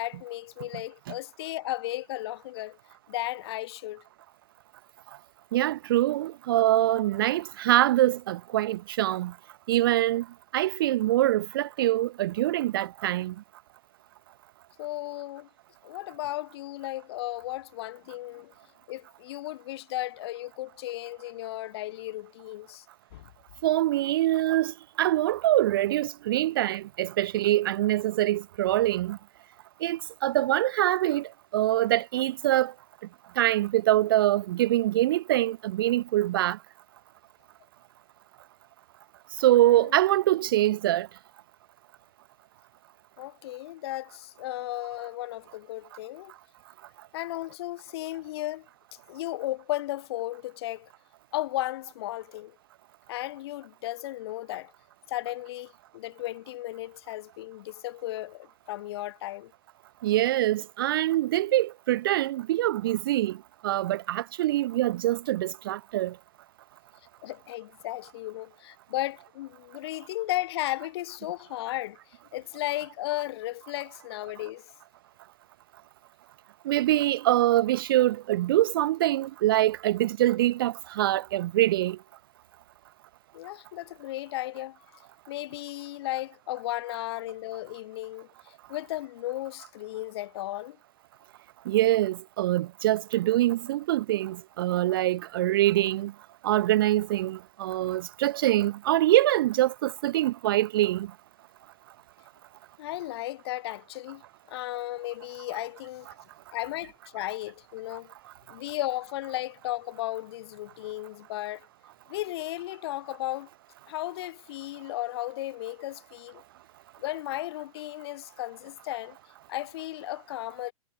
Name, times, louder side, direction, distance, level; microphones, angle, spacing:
voice 1, 0.0-2.8 3.1-4.0 14.8-15.5 15.8-18.5 18.9-22.8 23.1-23.3 39.6-39.9 43.2-46.3 47.1-50.9 51.3-52.6 53.1-54.7 55.1-59.5 67.2-74.7 83.3-85.0 85.3-90.8 102.8-104.2 104.5-106.1 106.5-108.1 108.5-111.7 112.1-113.5 113.9-116.4 117.0-119.2 119.5-120.7, left 16 dB, 45° left, 2.9 m, -35 dB
voice 2, 5.5-9.3 9.7-10.3 10.5-13.3 23.6-29.2 29.8-32.7 33.4-36.6 39.4-41.1 60.0-63.4 63.6-66.2 76.7-82.0 91.7-96.1 96.4-101.1, right 14 dB, 40° right, 0.4 m, -24 dB
figure-of-eight pair, 120°, 18 cm